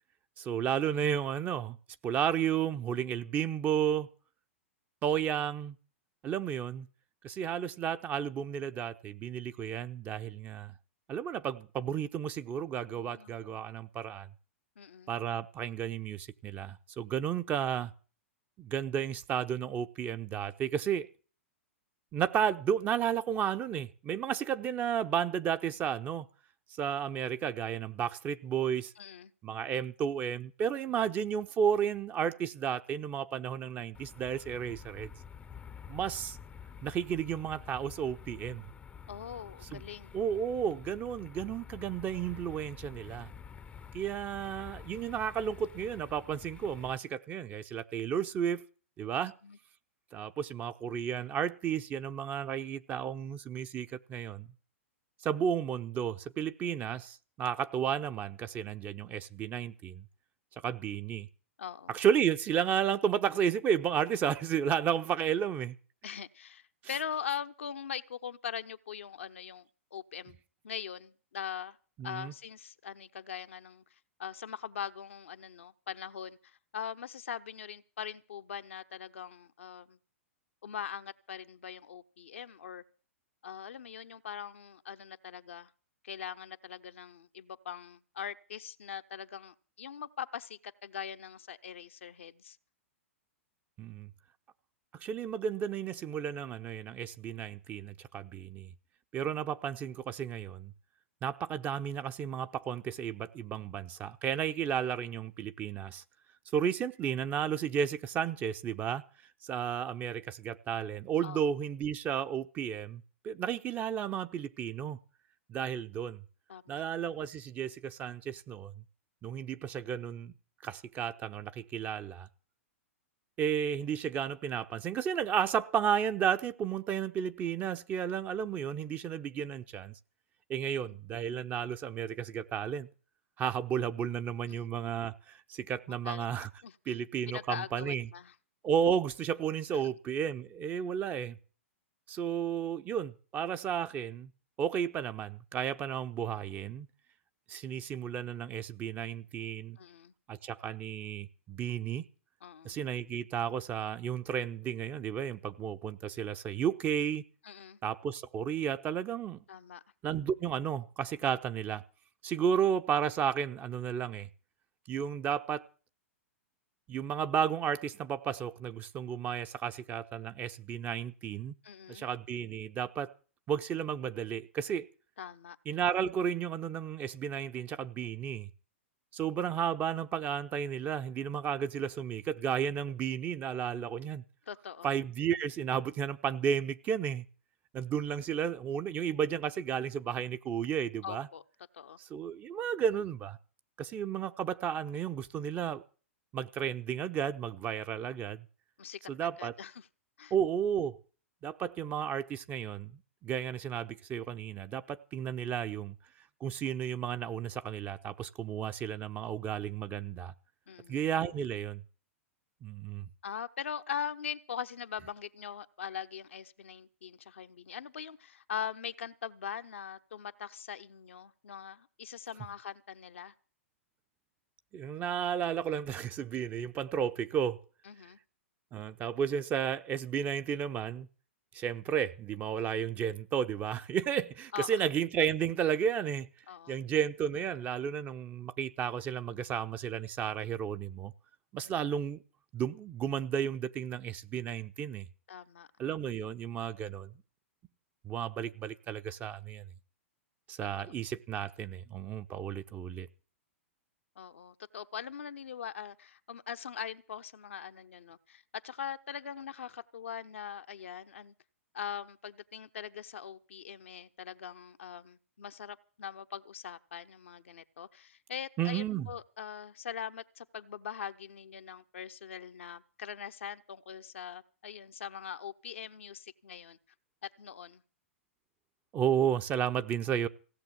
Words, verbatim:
So, lalo na yung ano, Spolarium, Huling El Bimbo, Toyang, alam mo yun? Kasi halos lahat ng album nila dati binili ko yan dahil nga alam mo na 'pag paborito mo siguro gagawa at gagawa ka ng paraan Mm. para pakinggan yung music nila. So, gano'n kaganda yung estado ng O-P-M dati kasi nata do naalala ko nga nun, eh, may mga sikat din na banda dati sa ano, sa Amerika gaya ng Backstreet Boys, Mm. mga M2M. Pero imagine yung foreign artist dati nung mga panahon ng nineties dahil sa Eraserheads, mas nakikinig yung mga tao sa O-P-M. Oh, So galing. oo, gano'n, gano'n kaganda yung impluwensiya nila. Kaya yun yung nakakalungkot ngayon napapansin ko mga sikat ngayon gaya sila Taylor Swift, 'di ba? Mm. Tapos yung mga Korean artist, yan ang mga nakikita kong sumisikat ngayon sa buong mundo. Sa Pilipinas, nakakatuwa naman kasi nandiyan yung S-B nineteen tsaka BINI. Oo. Actually, yun sila nga lang tumatak sa isip ko, eh, ibang artist halos wala na akong pakialam, eh. Pero, um, kung maikukumpara niyo po yung ano, yung O-P-M ngayon na, ah, Mhm. since ano, eh, kagaya nga ng, ah, sa makabagong ano 'no, panahon, ah, masasabi niyo rin pa rin po ba na talagang, um, umaangat pa rin ba yung O-P-M or, ah, alam mo yun, yung parang ano na talaga, kailangan na talaga ng iba pang artist na talagang yung magpapasikat kagaya ng sa Eraserheads? Mm. Actually, maganda na yung nasimulan ng ano, eh, ng S-B nineteen at tsaka BINI. Pero napapansin ko kasi ngayon, napakadami na kasing mga pa-contest sa iba't ibang bansa kaya nakikilala rin yung Pilipinas. So, recently nanalo si Jessica Sanchez, 'di ba, sa America's Got Talent. Oo. Although hindi siya O-P-M, pe nakikilala ang mga Pilipino dahil dun. Tama. Naalala ko kasi si Jessica Sanchez noon, nung hindi pa siya gano'n kasikatan or nakikilala, eh, hindi siya gaano pinapansin kasi nag-ASAP pa nga yan dati pumunta yan ng Pilipinas kaya lang alam mo yun, hindi siya nabigyan ng chance. Eh, ngayon dahil nanalo sa America's Got Talent, hahabol-habol na naman yung mga sikat na Total. mga Filipino Pinag-aagawan company. na. Oo, gusto siya kunin sa O-P-M, eh, wala, eh. So, yun para sa'kin, okey pa naman, kaya pa namang buhayin. Sinisimulan na ng S-B nineteen Mm. at tsaka ni BINI. Oo. Kasi nakikita ko sa yung trending ngayon 'di ba, yung 'pag pumupunta sila sa U-K, Mm. tapos sa Korea, talagang Tama. nandun yung ano, kasikatan nila. Siguro para sa'kin ano na lang, eh, yung dapat yung mga bagong artist na papasok na gustong gumaya sa kasikatan ng S-B nineteen at Mm. saka BINI, dapat 'wag sila magmadali. Kasi Tama. inaral ko rin yung ano ng S-B nineteen tsaka BINI, eh. Sobrang haba ng pag-aantay nila, hindi naman kaagad sila sumikat gaya ng BINI naalala ko niyan, Totoo. five years, inabot nga ng pandemic yan, eh. Nandun lang sila una yung iba diyan kasi galing sa bahay ni kuya, eh, 'di ba? Opo, totoo. So, yung mga gano'n ba. Kasi yung mga kabataan ngayon gusto nila mag-trending agad, mag-viral agad. So, Sikat agad. dapat oo, dapat yung mga artist ngayon, gaya nga ng sinabi ko sa'yo kanina, dapat tingnan nila yung kung sino yung mga nauna sa kanila tapos kumuha sila ng mga ugaling maganda at Mm. gayahin nila yun. Mm. Ah, pero, ah, ngayon po kasi nababanggit niyo palagi yung S-B nineteen tsaka yung BINI. Ano ba yung, ah, may kanta ba na tumatak sa inyo na isa sa mga kanta nila? Yung naalala ko lang talaga sa BINI yung Pantropiko. Mhm. Ah, tapos yung sa S-B nineteen naman, siyempre hindi mawala yung Gento, 'di ba? Oo. Kasi naging trending talaga yan, eh, Oo. yang Gento na yan lalo na nung makita ko silang magkasama sila ni Sarah Geronimo, mas Mm. lalong dum gumanda yung dating ng S-B nineteen, eh. Tama. Alam mo yun, yung mga gano'n. Bumabalik-balik talaga sa ano yan, eh, sa Totoo. isip natin, eh, mm, paulit-ulit. Oo, totoo po. Alam mo naniniwa ah, um, ah, sang-ayon po ako sa mga ano niyo 'no. At saka talagang nakakatuwa na ayan, an um, pagdating talaga sa O-P-M, eh, talagang, um, masarap na mapag-usapan yung mga ganito. At ayun Mm. po, ah, salamat sa pagbabahagi ninyo ng personal na karanasan tungkol sa ayun, sa mga O-P-M music ngayon at noon. Oo, salamat din sa'yo.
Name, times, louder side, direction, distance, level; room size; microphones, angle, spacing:
voice 1, 0.4-1.8 2.0-4.1 5.0-5.8 6.2-6.9 7.2-10.7 11.1-14.3 15.1-17.9 18.6-21.1 22.1-26.3 26.7-28.9 29.4-35.1 35.9-36.4 36.8-38.7 39.7-39.8 40.1-43.3 43.9-48.6 49.0-49.3 50.1-54.5 55.2-60.0 60.6-61.3 61.9-65.8 72.0-72.3 93.8-94.1 95.0-98.7 99.1-100.7 101.2-106.0 106.5-109.0 109.4-115.0 115.5-116.2 116.7-118.7 119.2-120.3 120.6-122.3 123.4-129.9 130.5-132.9 133.4-136.5 136.9-138.1 138.6-141.4 142.1-144.3 144.6-146.9 147.5-149.8 150.3-152.1 152.6-157.2 157.8-159.4 160.0-161.8 162.2-164.3 164.9-165.7 166.9-171.5 171.9-173.1 173.5-174.9 175.7-178.5 179.1-184.2 184.8-187.2 187.7-191.3 192.0-193.4 193.8-195.8 196.3-198.4 199.1-199.5 200.3-201.0 201.4-206.0 206.4-210.3 210.9-211.8 212.6-213.1 224.7-227.6 228.7-231.1 231.5-236.3 236.7-241.1 241.5-242.2 242.5-245.1 245.8-247.1 248.0-249.7 250.5-253.1 268.6-269.1 278.9-280.3, right 8 dB, 25° right, 0.8 m, -33 dB
voice 2, 12.9-13.3 14.8-15.1 29.0-29.3 39.1-40.1 49.2-49.6 61.6-62.0 66.0-70.4 70.6-71.8 72.0-73.8 74.2-80.0 80.6-82.8 83.4-85.7 86.0-92.6 111.2-111.5 116.5-116.8 130.6-131.0 134.5-134.7 136.0-136.3 136.6-137.0 137.3-138.3 149.8-150.1 152.4-152.8 157.4-157.8 159.5-159.8 171.6-172.1 175.2-175.6 184.5-184.9 191.0-191.4 191.7-192.0 198.8-199.9 200.2-200.3 210.7-211.0 213.2-223.3 227.9-228.2 234.5-234.8 236.5-236.8 241.6-241.8 245.3-245.7 250.8-251.0 254.2-261.3 261.7-276.8 277.2-277.8, left 8 dB, 65° left, 0.9 m, -42 dB
sound 1, 33.9-47.0, left 7 dB, 15° left, 0.7 m, -49 dB
16.5 x 7.6 x 8.8 m
figure-of-eight pair, 105°, 7 cm